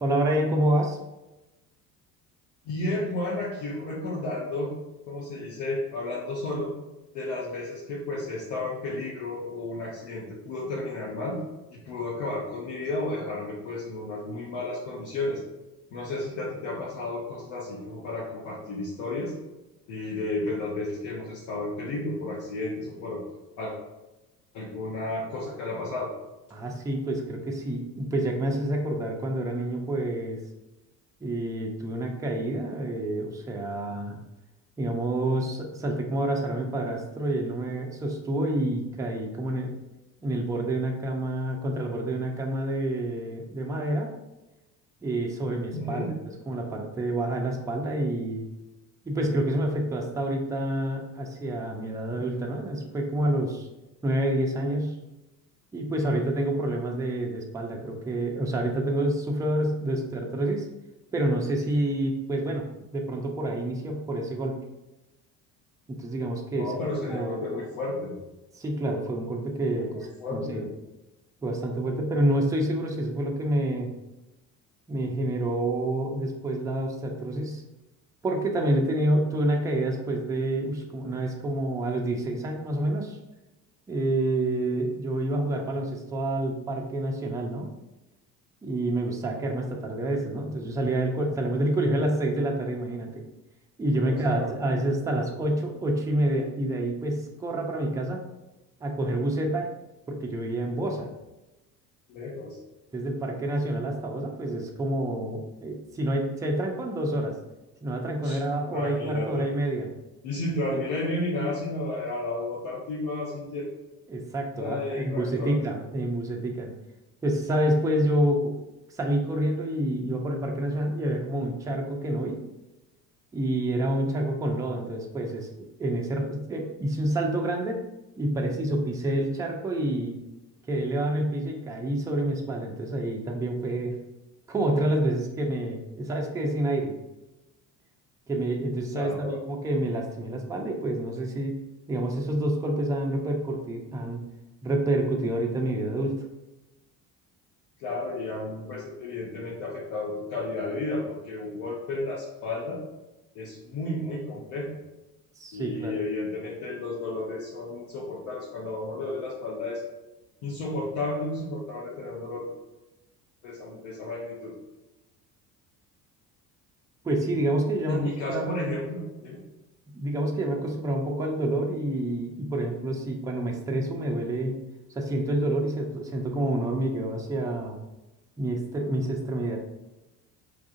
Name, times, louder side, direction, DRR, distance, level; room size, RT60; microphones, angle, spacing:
voice 1, 0.0-1.0 26.5-30.4 31.2-34.2 34.8-39.7 40.2-44.1 45.0-46.2 46.5-48.4 49.1-53.7 54.0-55.0 55.7-60.7 61.1-64.6 65.9-66.7 67.0-67.7 68.5-70.7 71.4-73.9 74.9-77.6 78.2-83.2 83.9-87.7 88.6-93.2 93.8-98.2 98.8-99.7 100.1-101.1 102.9-107.3 107.8-109.9 110.7-110.8 114.1-116.7 117.2-118.5 119.0-122.4 123.3-127.8 128.2-130.2 130.7-134.0 134.5-136.9 138.3-141.6 141.9-144.2 144.6-146.2 155.4-155.9 167.0-168.5 169.9-174.5 175.0-177.8 178.4-179.6, right 1 dB, 5° right, 1 dB, 0.4 m, -28 dB
voice 2, 2.6-4.7 5.1-6.7 7.1-11.4 11.7-15.4 15.9-19.3 19.9-23.2 23.6-23.7 24.5-26.1 45.7-46.1 66.5-68.1 69.7-70.6 93.9-94.5 102.1-102.6 108.2-109.5 110.2-113.7 114.6-115.6 138.9-139.4 147.8-152.8 153.3-154.8 155.5-159.8 160.4-162.5 163.4-164.5 167.9-169.4, left 2 dB, 60° left, -5 dB, 0.9 m, -32 dB
4.7 x 2.4 x 2.5 m, 1.0 s
figure-of-eight pair, 60°, 50 cm